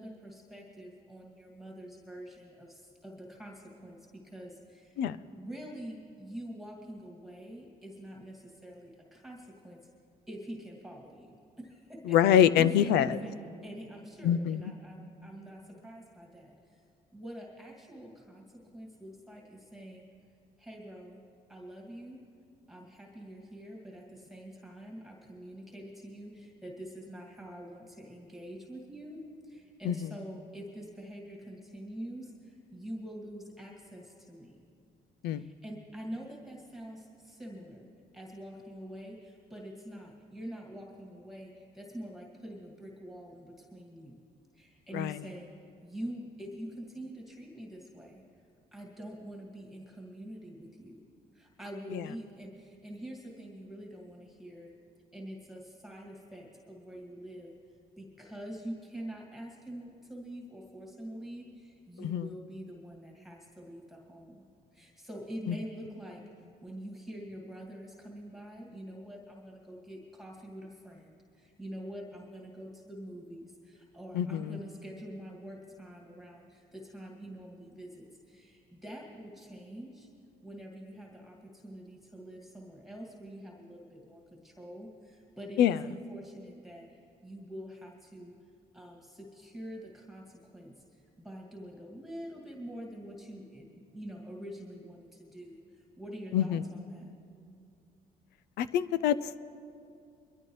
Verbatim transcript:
perspective on your mother's version of s- of the consequence, because Yeah. really you walking away is not necessarily a consequence if he can follow you. Right, and he has. And he, I'm sure, and I, Mhm. I'm I'm not surprised by that. What an actual consequence looks like is saying, "Hey, bro, I love you. I'm happy you're here, but at the same time, I've communicated to you that this is not how I want to engage with you. And Mhm. so, if this behavior continues, you will lose access to me." Mm. And I know that that sounds similar as walking away, but it's not. You're not walking away. That's more like putting a brick wall in between you. And you Right. say, "You if you continue to treat me this way, I don't want to be in community with you. I will Yeah. leave." And and here's the thing you really don't want to hear, and it's a side effect of where you live. Because you cannot ask him to leave or force him to leave, you Mhm. will be the one that has to leave the home. So it may Mm. look like when you hear your brother is coming by, you know what? I'm going to go get coffee with a friend. You know what? I'm going to go to the movies, or I'm going Mhm. to schedule my work time around the time he normally visits. That will change whenever you have the opportunity to live somewhere else where you have a little bit more control. But it is Yeah. unfortunate that you will have to um, secure the consequence by doing a little bit more than what you eh, you know originally wanted to do. What are your thoughts Mhm. on that? I think that that's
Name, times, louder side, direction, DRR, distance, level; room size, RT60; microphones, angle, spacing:
voice 1, 0.0-5.0 5.3-9.8 10.3-16.8 17.1-20.1 20.6-21.2 21.5-22.2 22.7-34.6 35.3-37.9 38.1-44.2 44.5-48.2 48.7-51.0 51.3-54.7 55.1-57.5 58.0-64.4 64.7-66.2 66.6-80.1 80.4-88.3 88.7-93.7 93.9-97.1, equal, ahead, -1 dB, 2.2 m, -45 dB
voice 2, 12.1-13.2 14.2-14.6 29.8-30.1 35.2-35.4 44.9-45.2 51.9-52.0 62.0-62.3 65.5-65.6 74.1-74.6 85.6-85.8 96.3-96.6 98.6-99.4, left 10 dB, 85° left, 16 dB, 0.4 m, -25 dB
23.0 x 13.5 x 3.2 m, 2.5 s
cardioid pair, 90°, 17 cm